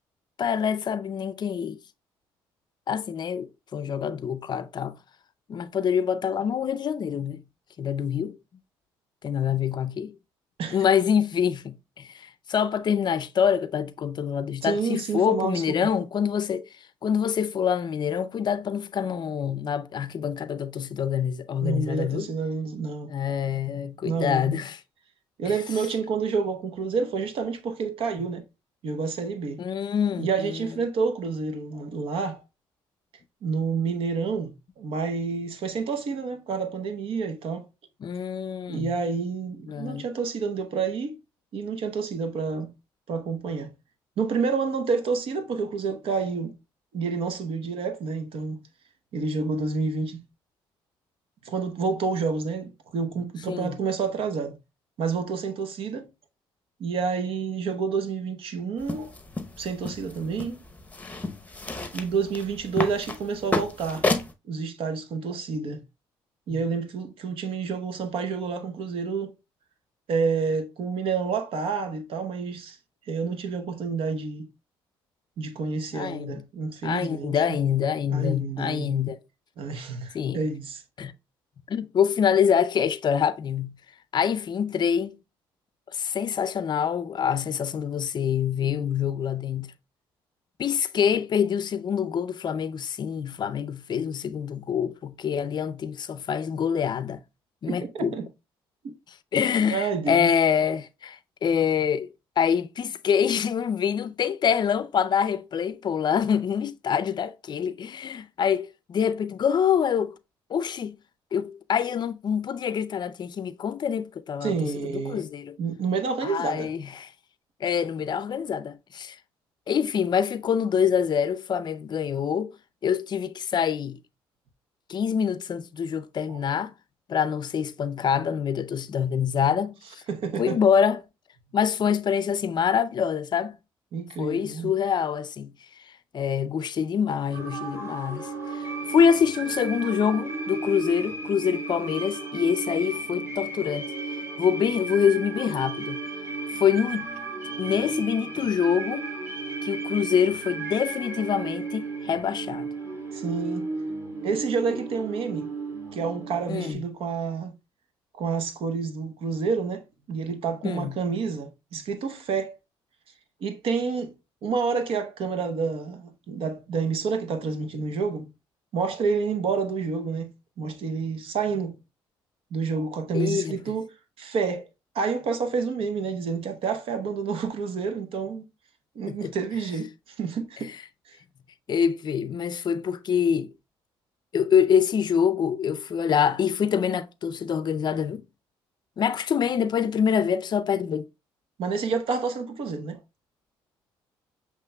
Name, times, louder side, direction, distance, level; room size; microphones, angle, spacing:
voice 1, 0.4-1.8 2.9-4.9 5.5-7.4 7.8-8.4 9.2-10.1 10.7-16.6 17.0-22.3 23.1-24.8 25.5-25.6 29.6-30.6 38.0-39.0 39.7-40.0 53.5-53.8 66.5-66.6 75.9-76.4 76.8-79.2 80.1-80.4 81.0-81.1 81.7-83.8 84.1-85.2 85.9-89.7 90.6-97.2 97.6-98.2 99.3-102.1 102.4-110.1 110.5-111.0 111.3-115.6 116.2-117.1 117.6-119.2 119.7-122.5 122.8-124.0 124.9-126.7 127.1-130.0 130.4-131.0 131.5-133.6 134.2-135.5 136.1-143.9 144.4-146.0 146.5-147.1 147.6-149.1 149.6-152.7 156.5-156.8 160.6-161.0 173.1-173.6 179.1-179.3 180.6-180.8 181.7-183.5 184.3-188.2 189.0-191.1, left 7 dB, 50° left, 0.4 m, -25 dB
voice 2, 14.6-15.9 21.6-23.1 24.0-24.6 25.4-28.4 28.8-29.6 30.2-32.4 33.4-37.6 38.7-41.1 41.5-42.7 43.1-43.7 44.2-46.6 46.9-48.6 49.1-50.2 51.4-54.6 55.0-56.1 56.8-59.1 59.6-60.6 61.9-64.1 64.4-65.8 66.5-69.3 70.1-72.8 73.1-74.5 75.4-77.6 78.1-79.0 79.6-80.8 97.7-98.3 98.8-98.9 99.7-100.3 114.4-115.2 115.6-116.7 126.3-126.4 130.1-130.6 133.9-134.7 153.1-153.7 154.2-155.5 155.9-157.5 158.1-162.5 163.4-164.1 164.4-168.3 168.7-170.3 170.6-171.8 172.5-173.9 174.2-174.7 174.9-178.4 178.9-179.9 180.2-180.7 181.1-181.2 191.6-193.0, right 5 dB, 65° right, 0.8 m, -29 dB
sound 1, 58.8-64.3, left 2 dB, 15° left, 0.8 m, -31 dB
sound 2, 137.3-156.7, right 3 dB, 25° right, 1.7 m, -34 dB
7.4 x 3.0 x 2.2 m
supercardioid pair, 75°, 10 cm